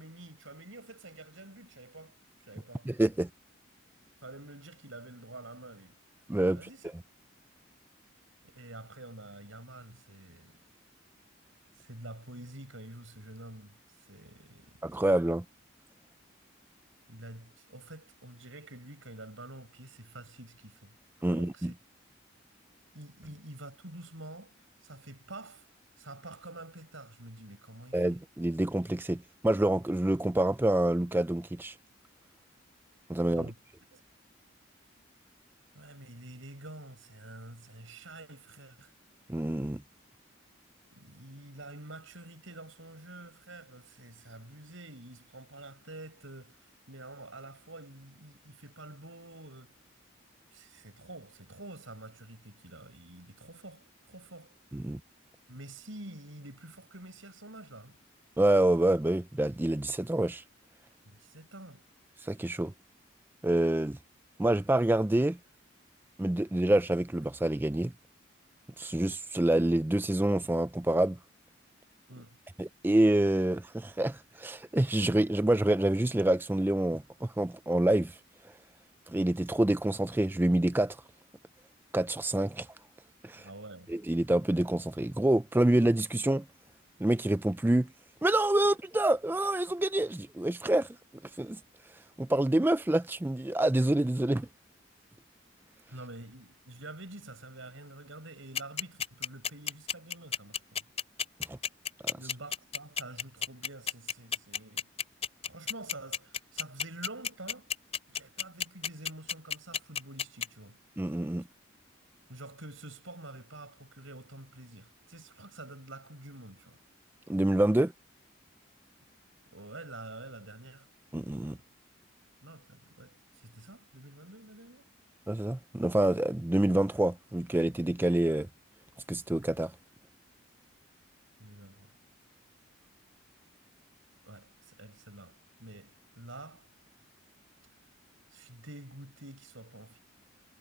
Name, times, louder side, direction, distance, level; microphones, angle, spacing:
voice 1, 0.0-2.9 4.2-6.0 6.5-6.8 8.4-10.6 11.7-13.8 14.1-15.0 17.1-20.9 21.2-21.7 22.9-24.5 24.8-25.7 26.0-28.2 33.3-33.6 33.9-34.0 35.7-38.9 40.9-46.6 46.9-49.8 50.5-54.5 55.5-58.0 61.1-61.8 72.1-72.4 83.4-83.9 95.9-100.8 102.1-104.9 105.5-107.7 108.1-110.8 112.3-116.8 119.5-120.9 122.4-124.9 131.4-131.9 134.2-136.7 138.3-140.0, right 2 dB, 90° right, 7.6 m, -48 dB
voice 2, 2.9-3.3 6.3-6.6 14.8-15.4 21.2-21.7 27.9-31.8 33.1-33.5 39.3-39.8 54.7-55.0 58.4-60.4 62.2-62.7 63.4-64.0 64.4-65.4 66.2-67.9 68.8-71.2 72.6-78.2 79.1-81.0 81.9-82.7 83.2-83.5 83.9-86.4 87.0-87.9 88.2-91.0 91.4-91.6 92.2-94.5 101.5-101.6 102.0-102.2 111.0-111.4 117.3-117.9 121.1-121.6 125.3-128.5 129.1-129.7, right 1 dB, 10° right, 0.3 m, -27 dB
sound 1, 98.5-110.5, left 7 dB, 30° left, 3.5 m, -31 dB
head